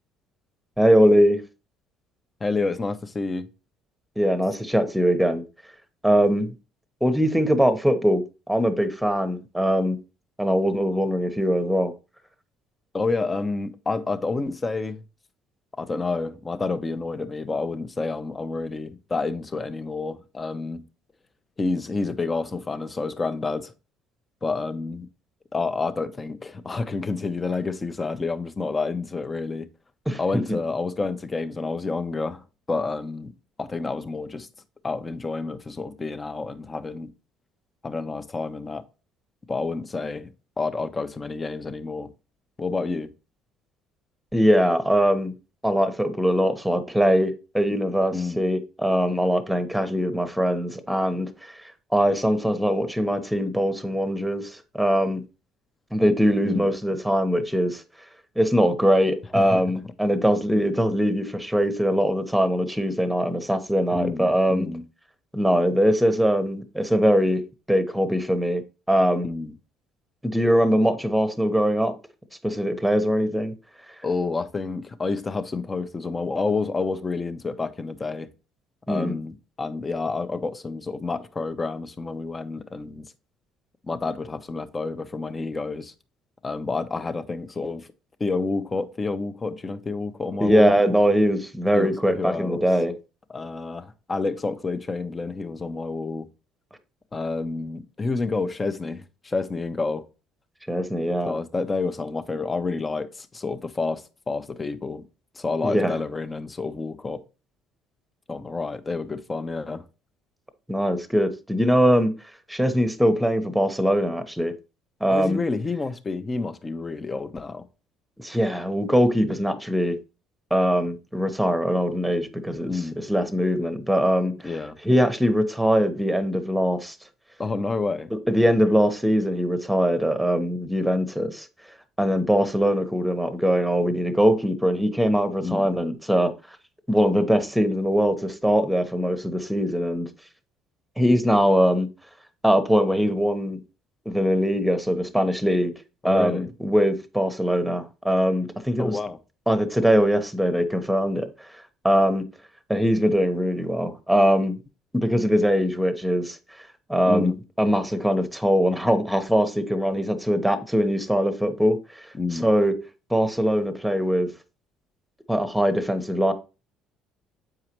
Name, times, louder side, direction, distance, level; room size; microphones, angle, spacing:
voice 1, 0.8-1.4 4.2-5.4 6.0-6.5 7.0-10.0 10.4-11.9 30.1-30.6 44.3-45.3 45.6-51.5 51.9-55.2 55.9-57.8 58.4-64.7 65.3-67.4 67.7-68.6 68.9-69.3 70.2-72.0 72.4-73.5 78.9-79.1 90.4-92.9 100.7-101.4 105.6-106.0 110.7-112.2 112.5-114.5 115.0-115.4 118.2-120.0 120.5-124.3 124.8-127.0 128.3-131.5 132.0-136.3 136.9-140.1 141.0-141.9 142.4-143.6 144.0-145.7 146.0-149.0 149.5-151.3 151.8-152.2 152.7-154.6 154.9-156.4 156.9-161.8 162.3-162.7 163.1-164.3 165.3-166.3, equal, 5° right, 1.1 m, -22 dB
voice 2, 2.4-3.5 12.9-15.0 15.8-20.9 21.6-23.7 24.4-25.1 25.5-29.7 30.1-33.3 33.6-34.5 34.8-37.1 37.8-38.8 39.5-40.3 40.6-42.1 42.6-43.1 48.1-48.4 56.4-56.7 59.3-59.6 63.9-64.9 69.2-69.5 74.0-78.3 78.9-83.1 83.9-85.9 86.4-87.9 88.2-90.8 91.7-92.6 93.3-96.3 97.1-100.1 101.3-105.0 105.3-107.2 108.3-109.8 115.1-117.6 122.6-123.0 124.4-124.8 127.4-128.1 135.4-135.7 146.0-146.5 148.8-149.2 157.1-157.4 162.1-162.5, left 3 dB, 25° left, 0.8 m, -29 dB
7.8 x 4.8 x 3.0 m
supercardioid pair, 75°, 0 cm